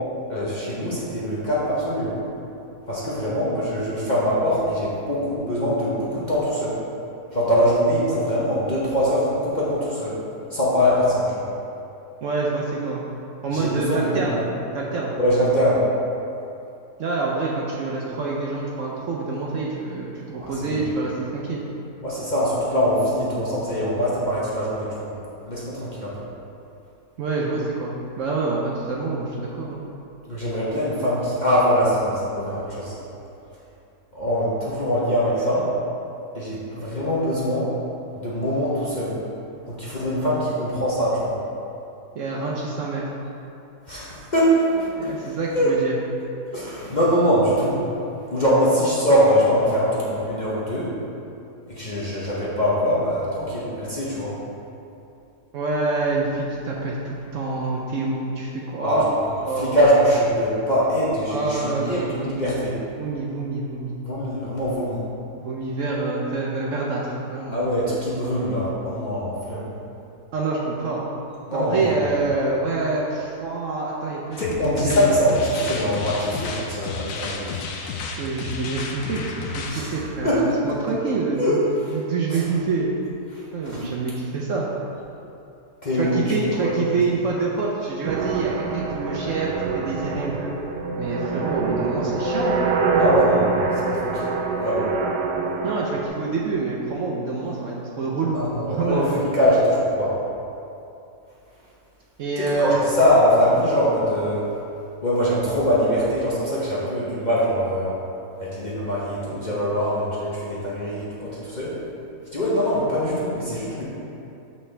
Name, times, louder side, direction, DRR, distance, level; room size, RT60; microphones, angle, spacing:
voice 1, 0.3-2.1 2.9-6.7 7.3-10.1 10.5-11.5 13.5-14.4 15.2-15.8 20.4-20.8 22.0-25.1 25.4-26.1 30.3-32.9 34.1-35.7 36.3-37.7 38.1-39.2 39.7-41.4 43.9-45.1 45.5-45.7 46.5-47.8 48.3-50.9 51.7-54.3 58.8-59.3 59.6-62.8 64.0-65.0 67.5-69.7 71.5-72.0 74.4-77.5 79.7-79.9 80.2-80.4 81.4-81.6 82.3-82.4 83.3-83.9 85.8-86.2 86.6-86.9 93.0-94.3 94.6-94.9 98.3-100.1 102.4-104.4 105.0-107.9 108.4-111.7 112.3-113.8, equal, 35° left, -7 dB, 0.8 m, -22 dB
voice 2, 12.2-13.0 13.4-14.4 14.7-15.2 17.0-21.7 27.2-29.8 42.1-43.1 44.9-46.0 55.5-59.1 59.5-59.8 61.3-62.5 63.0-64.0 65.4-67.6 70.3-71.0 71.5-74.4 74.6-75.1 78.2-82.9 83.5-84.7 86.0-90.5 91.0-92.5 95.6-99.3 102.2-102.8, right 3 dB, 60° right, -3 dB, 0.9 m, -26 dB
sound 1, 74.3-79.8, left 4 dB, 65° left, 0.9 m, -32 dB
sound 2, 88.0-96.1, right 4 dB, 90° right, 1.2 m, -25 dB
6.6 x 5.7 x 3.3 m, 2.8 s
omnidirectional pair, 1.7 m